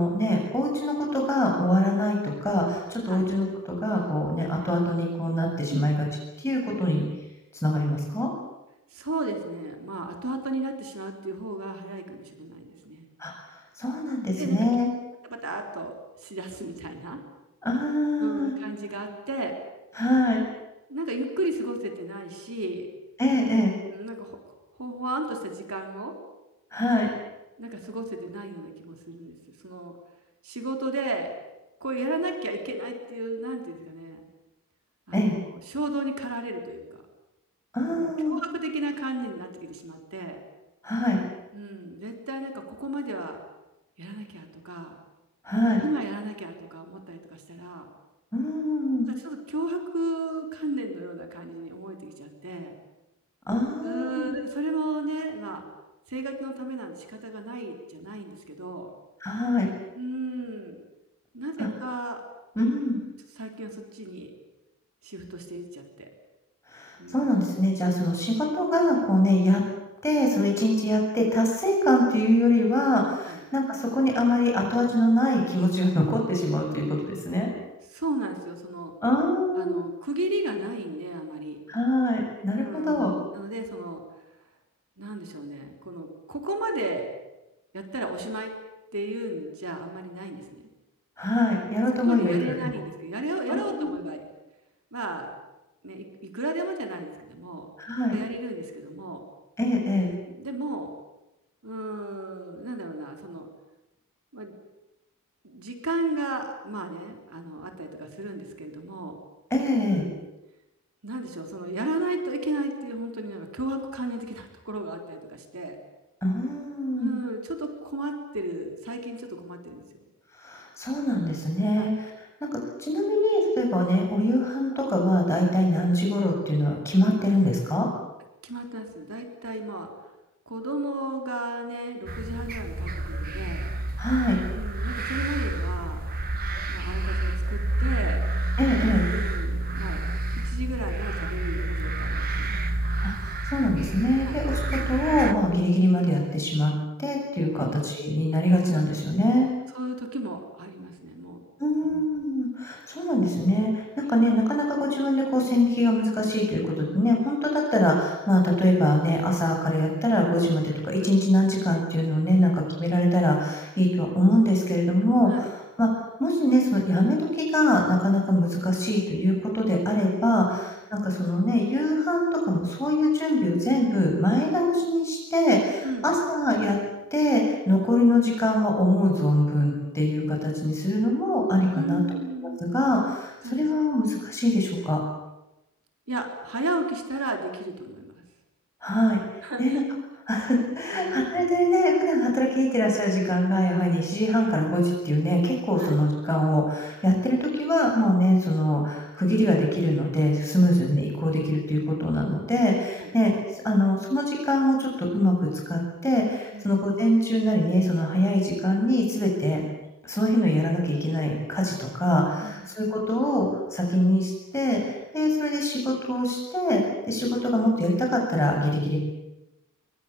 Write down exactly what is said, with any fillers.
ね、お家のことが終わらないとか、ちょっとお家のことがこうね、後々にこうなってしまいがちっていうことに繋がりますか？そうですね。まあ、後々になってしまうっていう方が早いかもしれないですね。あ、そうなんでで、なんか、すね。バタバタっとしだすみたいな、あうん、あ、感じがあって、はい。なんかゆっくり過ごせてないし、ええええ。うん、なんかほほほわんとした時間を、はい。なんか過ごせてないような気もするんですよ。その、仕事で、こうやらなきゃいけないっていう、なんていうんですかね、あええ。の、衝動に駆られるというか、あもう強あ、迫的な感じになってきてしまって、はい。うん、絶対なんかここまではやらなきゃとか、はい。今やらなきゃとか思ったりとかしたら、うーん。なんかちょっと強迫観念のような感じに思えてきちゃって、あうーん、でもあ、それもね、まあ、生活のためなんで仕方がないじゃないんですけど、はい。うーん、なぜあ、か、うん。ちょっと最近はそっちにシフトしていっちゃって。うそうなんでん。すね。じゃあ、その仕事がこうね、やって、そのいちにちやって達成感っていうよりは、はい。なんかそこにあまり後味のない気持ちが残ってしまうということですね。そうなんですよ。その、ああの、あ、区切りがないんで、あまり。はい、なるほうん。ど。なので、その、なんでしょうね、この、ここまでやったらおしまいっていうんじゃあんまりないんですね。はい、やろうと思えばいすぐにやれくらでも。ないんですけど、やれよやろうと思えば、まあ、ね、いいくらでもじゃないですけども、はい。やれるんですけども、ええええ。うん、でも、うーん、なんだろうな、その、ま、時間が、まあね、あの、あったりとかするんですけれども、ええええ。なんでしょう、その、やらないといけないっていうほんとになんか強迫観念的なところがあったりとかして、うーん。うーん、ちょっと困ってる最近ちょっと困ってるんですよ。そうなんですはい。ね。なんかちなみに、例えばね、お夕飯とかはだいたい何時頃っていうのは決まってるんですか？あ、決まってます。だいたい、まあ、子供がね、ろくじはんぐらいに帰ってくるんで、はい。うん、なんかそれまでには、まあ、あらかじめ作って、ええええ。うん、まあ、いちじぐらいには食べれるような状態ですね。あ、そうなんですね。で、はい。お仕事を、まあ、ギリギリまでやってしまってっていう形になりがちなんですよね。そういう時もありますね、もうーう。うん。ん、そうなんですね。なんかね、なかなかご自分でこう線引きが難しいということでね、ほんとだったら、まあ、例えばね、朝からやったらごじまでとか、いちにち何時間っていうのをね、なんか決められたらいいとは思うんですけれども、はい。ま、もしね、そのやめ時がなかなか難しいということであれば、なんかそのね、夕飯とかもそういう準備を全部前倒しにして、うん。朝やって、残りの時間は思う存分っていう形にするのもありうーかなと思いますん。が、それははい。難しいでしょうか？いや、早起きしたらできると思います。はい。ね、なんか、う働いん。てるね、普段働きに行ってらっしゃる時間がやはりしちじはんからごじっていうね、結構はい。その時間をやってる時は、もうね、その区切りができるので、スムーズにね、移行できるということなので、はい。ね、あの、その時間をちょっとうまく使って、その午前中なりね、その早い時間に全て、その日のやらなきゃいけない家事とか、はい。そういうことを先にして、で、それで仕事をして、で、仕事がもっとやりたかったらギリギリ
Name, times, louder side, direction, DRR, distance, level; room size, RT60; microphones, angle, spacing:
voice 1, 0.0-6.0 6.4-7.0 7.6-8.3 13.2-13.3 13.8-14.9 17.6-18.5 20.0-20.4 23.2-23.7 26.7-27.1 35.1-35.3 37.7-38.4 40.8-41.2 45.5-45.8 48.3-49.1 53.5-54.3 59.2-59.7 62.6-63.0 66.7-69.6 70.0-77.5 79.0-79.8 81.7-83.1 91.2-92.5 93.5-93.9 97.8-98.1 99.6-100.1 109.5-110.0 116.2-117.2 120.4-122.1 122.4-122.5 122.8-127.9 134.0-134.4 138.6-139.1 143.0-143.1 143.5-146.7 147.0-149.5 151.6-165.4 165.8-165.9 166.2-176.8 177.1-182.0 182.4-185.0 188.8-189.2 189.6-189.8 190.3-205.3 205.7-209.6 210.0-219.0, left 1 dB, 10° left, 0 dB, 7.6 m, -23 dB
voice 2, 8.9-13.1 14.4-14.6 15.2-15.9 16.2-17.2 18.2-19.5 20.9-22.9 23.8-24.4 24.8-26.1 27.6-29.4 29.6-29.9 30.4-31.3 31.8-34.2 35.1-36.8 37.9-40.4 41.5-43.4 44.0-44.9 45.7-47.9 49.1-52.7 53.8-55.6 56.1-58.9 60.0-60.8 61.3-62.2 63.4-64.3 65.0-66.1 67.0-67.3 73.3-73.4 77.9-78.9 79.6-81.6 82.5-84.0 85.0-87.1 87.7-88.5 88.9-90.4 92.0-94.2 94.9-95.3 95.8-97.7 98.1-99.2 100.0-100.9 101.6-103.5 104.3-104.6 105.4-109.1 109.9-110.2 111.0-115.8 116.9-119.8 121.8-121.9 128.4-129.9 130.5-133.7 134.5-136.0 136.7-138.3 139.1-140.0 140.4-142.6 144.2-144.4 147.6-147.9 149.7-151.4 151.8-152.1 162.3-162.5 165.3-165.5 170.5-170.6 175.8-176.2 181.7-182.7 183.4-183.6 186.1-188.1 189.4-189.8 190.9-191.2 195.8-195.9 203.0-203.1 206.5-206.8 212.4-212.7, right 2 dB, 75° right, 4 dB, 4.0 m, -33 dB
sound 1, 132.1-145.3, right 2 dB, 40° right, 1.6 m, -29 dB
24.0 x 23.5 x 8.5 m, 0.94 s
head